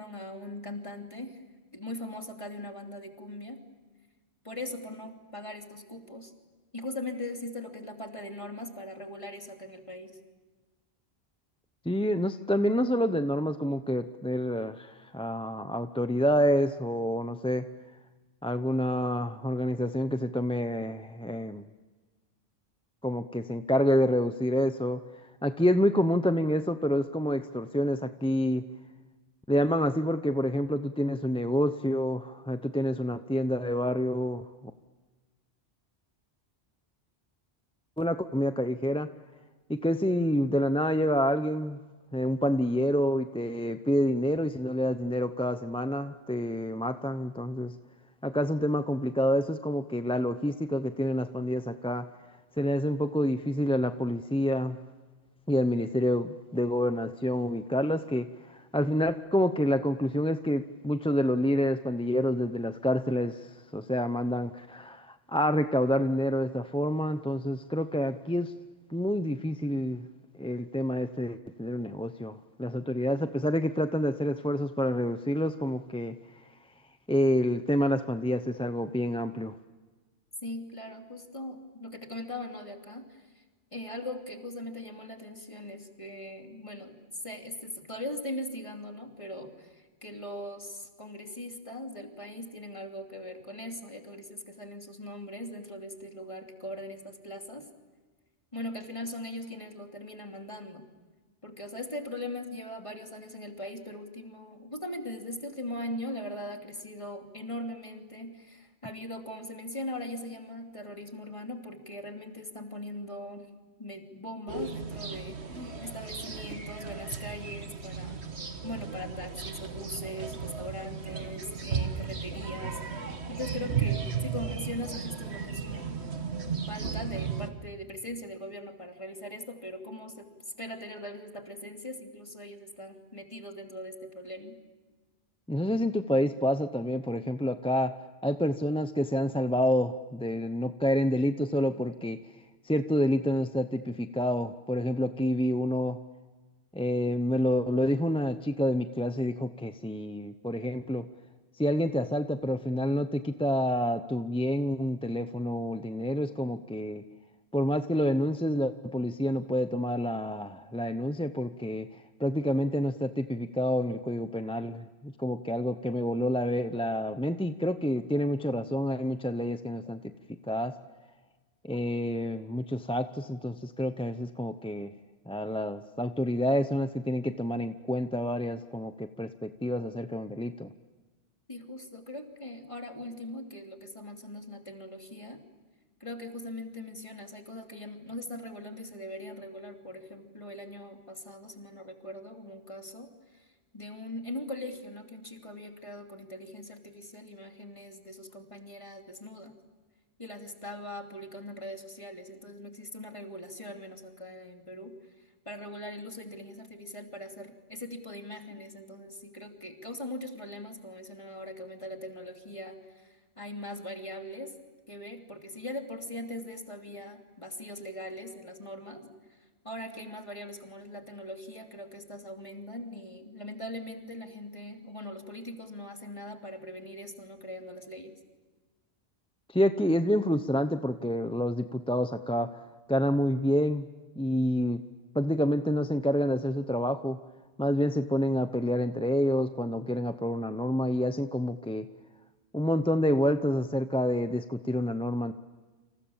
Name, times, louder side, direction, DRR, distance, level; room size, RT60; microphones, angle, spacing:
voice 1, 0.0-1.4 1.7-3.6 4.4-6.3 6.7-10.2 80.4-83.4 83.7-97.7 98.5-100.9 101.4-113.5 113.8-118.2 118.6-122.8 123.3-125.9 126.7-134.6 181.5-185.4 186.0-193.5 193.7-199.6 200.2-214.5 214.9-219.4 219.6-228.2, left 1 dB, 30° left, 3 dB, 2.8 m, -40 dB
voice 2, 11.8-17.7 18.4-21.6 23.0-25.0 25.4-28.7 29.5-34.5 38.0-39.1 39.7-41.8 42.1-47.7 48.2-52.1 52.6-54.8 55.5-68.5 68.9-70.0 70.4-76.1 77.1-79.6 135.5-137.9 138.2-142.2 142.6-146.0 146.7-151.1 151.6-157.0 157.5-161.9 162.2-170.0 170.5-170.8 171.6-174.9 175.3-180.7 229.5-232.5 232.9-233.9 234.2-234.8 235.1-237.2 237.6-241.9 242.5-245.3, equal, 5° left, 9 dB, 0.6 m, -28 dB
sound 1, 114.5-127.5, right 6 dB, 80° right, 1.9 m, -35 dB
29.5 x 27.0 x 7.2 m, 1.3 s
omnidirectional pair, 1.1 m